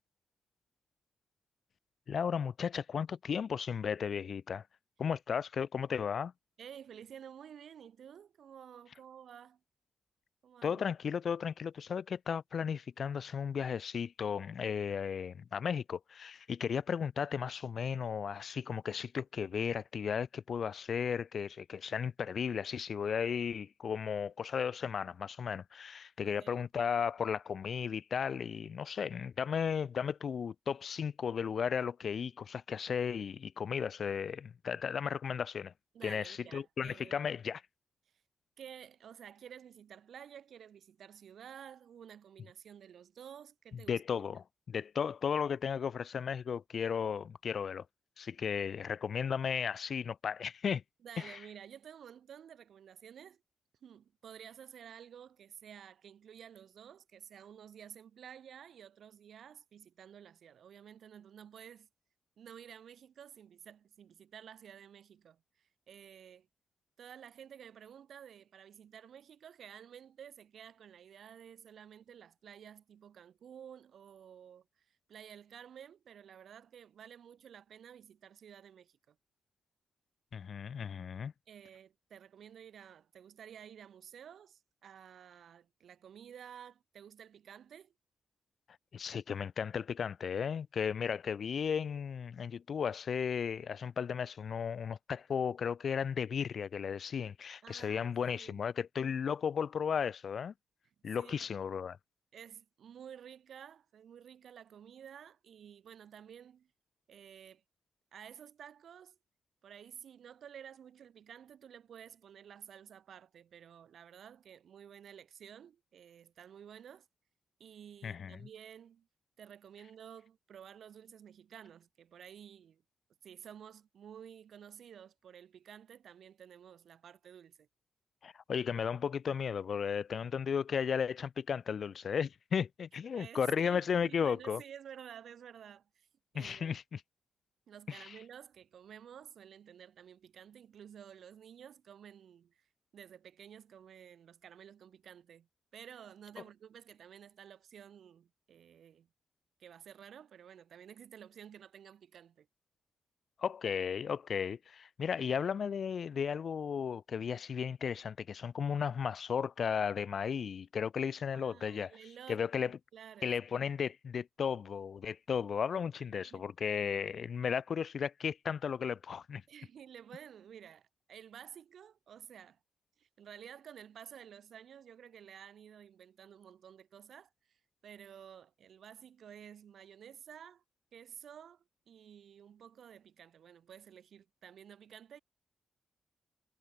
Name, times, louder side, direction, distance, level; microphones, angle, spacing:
voice 1, 2.1-4.6 5.0-6.3 10.6-35.7 36.0-37.6 43.9-47.8 48.2-50.8 51.2-51.4 80.3-81.3 88.9-100.5 101.0-102.0 118.0-118.4 128.2-134.6 136.3-137.0 137.9-138.1 153.4-161.9 162.3-162.8 163.2-169.4, left 7 dB, 65° left, 1.0 m, -35 dB
voice 2, 6.6-9.6 10.4-10.8 26.2-26.6 35.9-37.3 38.6-44.3 51.0-53.4 53.8-61.9 62.4-66.5 67.0-79.2 81.5-87.9 97.6-98.6 101.2-101.5 102.3-106.7 107.1-107.6 108.1-109.2 109.6-117.1 117.6-119.1 119.4-122.8 123.2-127.7 133.1-136.1 136.3-136.8 137.7-142.7 142.9-149.1 149.6-152.5 161.3-163.7 166.1-166.5 169.5-172.6 173.0-180.6 180.9-185.2, right 8 dB, 75° right, 2.8 m, -53 dB
supercardioid pair, 45°, 0 cm